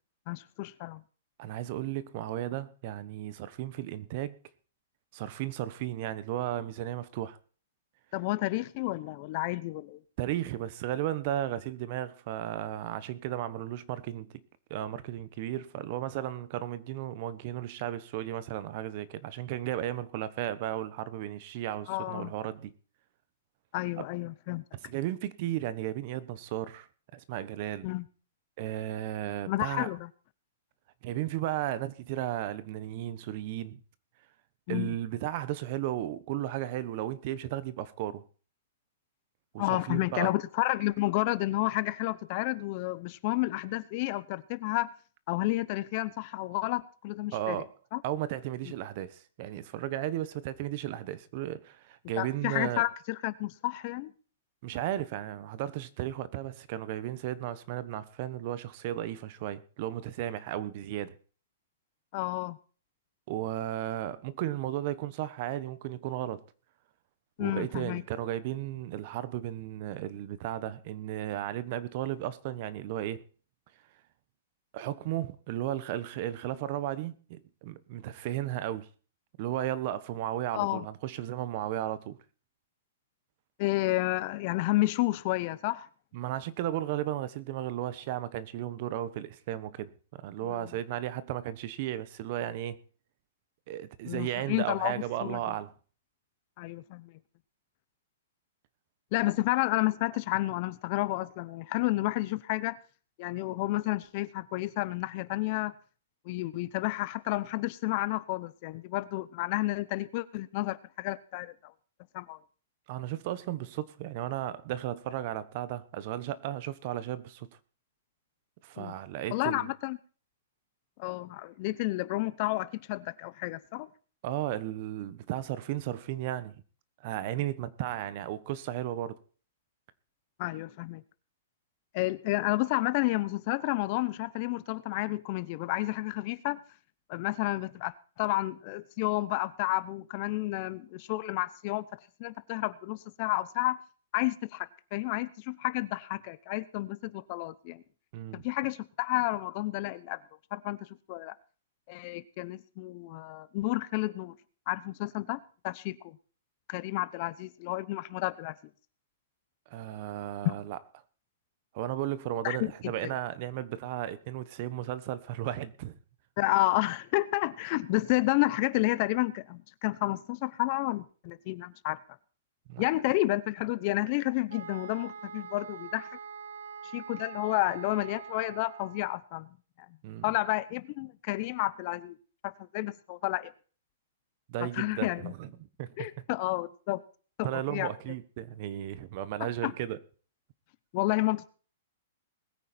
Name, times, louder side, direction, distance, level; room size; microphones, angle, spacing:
voice 1, 0.3-1.0 8.1-10.0 21.9-22.3 23.7-24.6 27.8-28.1 29.5-30.1 34.7-34.9 39.6-44.9 45.3-47.6 47.9-48.0 48.6-48.7 52.2-54.1 62.1-62.6 67.4-68.0 80.5-80.9 83.6-85.9 90.5-90.7 94.1-95.5 96.6-97.1 99.1-102.8 103.2-105.7 106.3-111.7 112.1-112.4 118.8-118.9 119.3-120.0 121.0-123.9 130.4-131.0 131.9-136.6 137.1-143.8 144.1-147.8 148.3-150.2 150.5-151.3 151.9-154.4 154.7-156.2 156.7-158.5 160.4-160.6 162.4-162.7 166.4-172.0 172.8-176.1 176.8-179.6 179.9-180.0 180.2-182.2 182.4-183.5 184.6-185.3 186.0-187.0 187.4-187.9 189.4-189.7 190.9-191.5, left 19 dB, 40° left, 0.8 m, -31 dB
voice 2, 1.4-4.4 5.1-7.4 10.2-14.4 14.7-22.7 24.0-24.1 24.8-26.9 27.1-27.9 28.6-29.9 31.0-33.8 34.7-38.2 39.5-40.3 47.3-47.8 48.0-52.8 54.6-61.1 63.3-66.4 67.4-73.2 74.7-78.9 79.4-82.2 86.1-92.8 93.7-95.7 112.9-117.6 118.6-119.7 124.2-126.6 127.0-129.2 148.1-148.4 159.7-160.8 161.7-165.9 172.7-172.8 180.0-180.2 184.5-186.1 187.4-190.0, right 13 dB, 45° right, 1.1 m, -34 dB
sound 1, 174.5-179.2, right 6 dB, 70° right, 1.4 m, -44 dB
20.5 x 9.2 x 4.4 m
hypercardioid pair, 155°, 0 cm